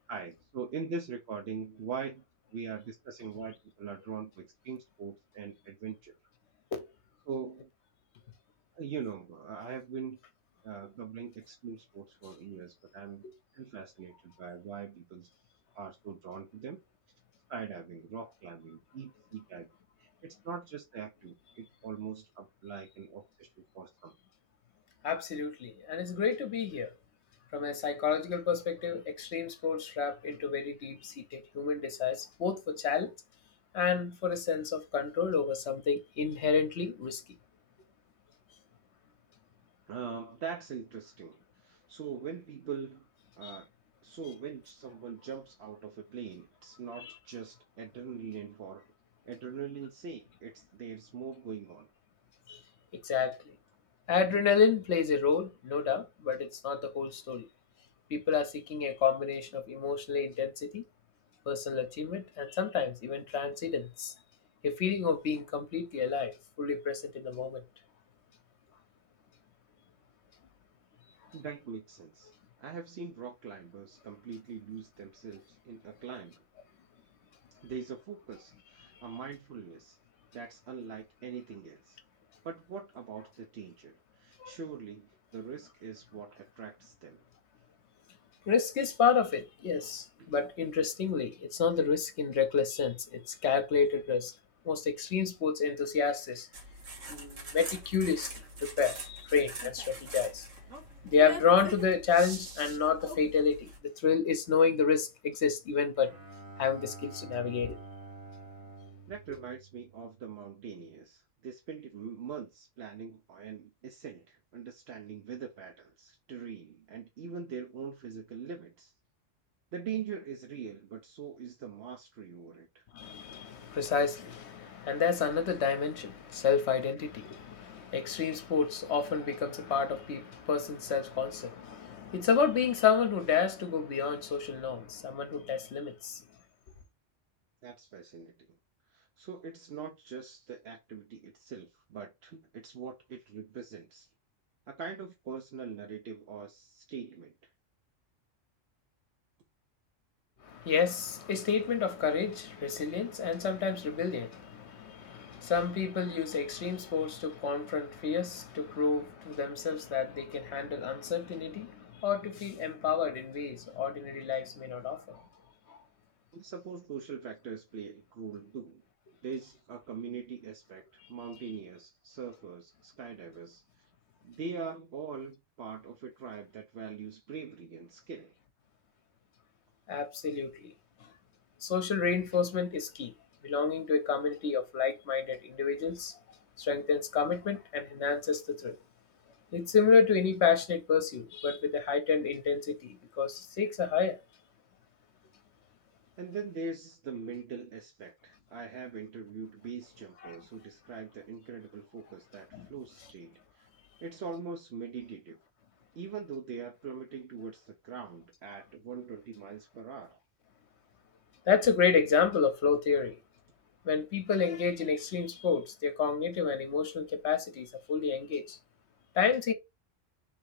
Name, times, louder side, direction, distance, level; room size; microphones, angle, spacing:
voice 1, 0.1-2.2 2.5-6.1 7.3-7.7 8.7-10.2 10.6-13.2 13.5-15.3 15.7-16.8 17.5-19.7 20.0-23.5 23.7-24.1 39.9-43.1 43.4-43.7 44.0-48.8 49.3-51.9 71.3-72.3 72.6-76.4 77.5-80.0 80.3-82.0 82.4-87.2 89.8-89.9 109.1-118.9 119.7-122.8 137.6-138.3 138.9-144.1 144.7-147.3 166.3-168.8 169.2-173.8 174.2-178.3 196.2-203.7 204.0-205.4 205.9-210.2, right 6 dB, 60° right, 0.9 m, -42 dB
voice 2, 25.0-26.9 27.5-33.1 33.7-37.2 43.4-43.6 47.0-47.1 52.5-52.6 53.0-53.6 54.1-57.4 58.1-60.8 61.5-64.1 64.6-67.6 84.4-84.5 88.5-94.3 94.6-96.5 97.1-100.5 101.0-106.1 106.6-107.8 122.9-136.2 150.4-165.2 165.7-165.8 179.9-180.7 181.6-183.1 183.4-186.2 186.6-188.8 189.5-194.2 200.2-200.4 202.5-202.7 211.5-213.2 213.8-218.6 219.1-219.5, left 6 dB, 60° left, 1.1 m, -30 dB
sound 1, 96.5-103.8, right 1 dB, 80° right, 1.7 m, -43 dB
Bowed string instrument, 105.9-110.3, right 3 dB, 30° right, 1.0 m, -48 dB
3.6 x 2.8 x 4.7 m
omnidirectional pair, 1.3 m